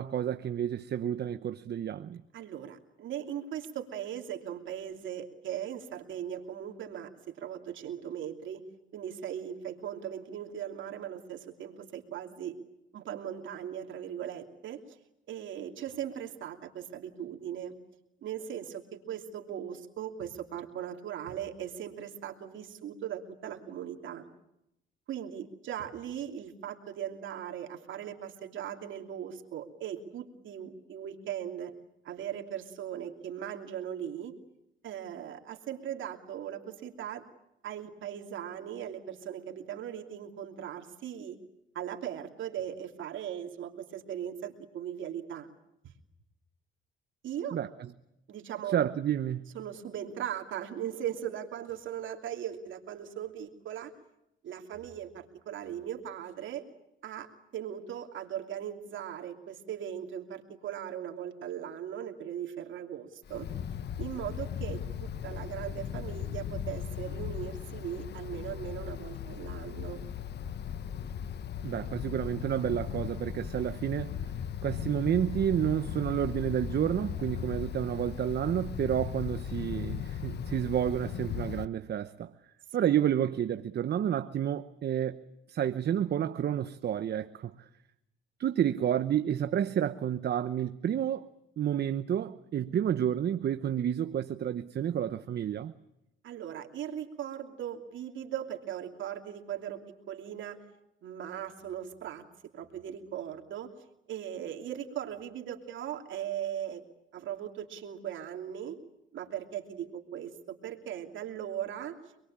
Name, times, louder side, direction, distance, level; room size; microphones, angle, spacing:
voice 1, 0.0-2.2 47.5-47.9 48.7-49.5 71.6-74.1 74.6-82.3 82.7-85.2 85.5-87.7 88.4-91.3 91.6-95.7, right 10 dB, 55° right, 0.9 m, -30 dB
voice 2, 2.3-8.6 8.9-12.6 12.9-14.8 15.3-17.7 18.2-24.3 25.1-31.7 32.0-34.3 34.8-37.2 37.6-41.4 41.7-45.5 47.2-47.6 48.3-48.8 49.5-53.9 54.4-56.6 57.0-63.5 64.0-70.0 82.8-82.9 96.2-99.8 100.1-100.6 101.0-102.2 102.5-103.7 104.1-106.8 107.1-108.8 109.1-112.0, right 10 dB, 75° right, 2.9 m, -39 dB
Wind, 63.2-81.6, left 8 dB, 60° left, 1.2 m, -37 dB
26.0 x 22.0 x 8.8 m
cardioid pair, 90°, 20 cm